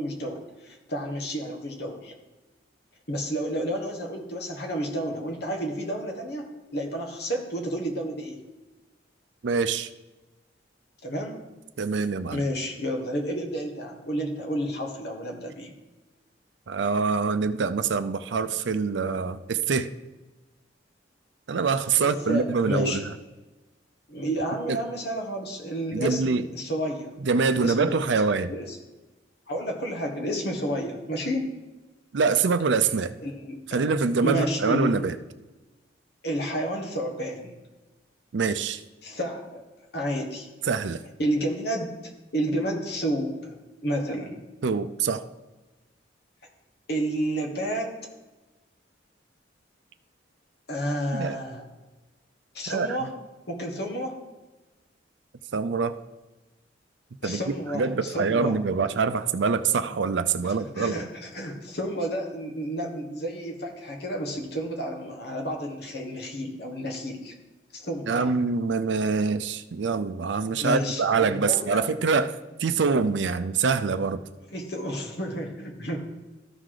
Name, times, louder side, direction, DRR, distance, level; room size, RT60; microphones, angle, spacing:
voice 1, 0.0-2.1 3.1-6.4 6.7-8.4 11.0-11.4 12.3-15.7 22.0-23.0 24.1-27.1 27.6-28.0 28.5-28.8 29.5-31.5 33.2-33.8 34.2-35.0 36.2-37.6 39.0-39.6 39.9-40.5 41.2-41.9 42.3-43.6 43.8-44.4 46.9-47.9 50.7-51.6 52.5-53.1 53.5-54.1 57.2-58.6 60.4-67.3 67.7-68.3 70.6-71.9 74.5-76.0, equal, 60° left, 2 dB, 1.5 m, -30 dB
voice 2, 9.4-9.9 11.8-12.4 16.7-19.9 21.5-23.1 24.7-24.8 25.9-26.4 27.2-28.5 32.1-33.1 33.7-35.2 38.3-38.8 40.6-41.0 44.6-45.2 51.1-51.4 52.7-53.0 55.5-55.9 57.2-57.4 57.7-61.1 68.1-74.2, right 5 dB, 75° right, 12 dB, 0.5 m, -25 dB
13.5 x 4.9 x 3.9 m, 1.1 s
head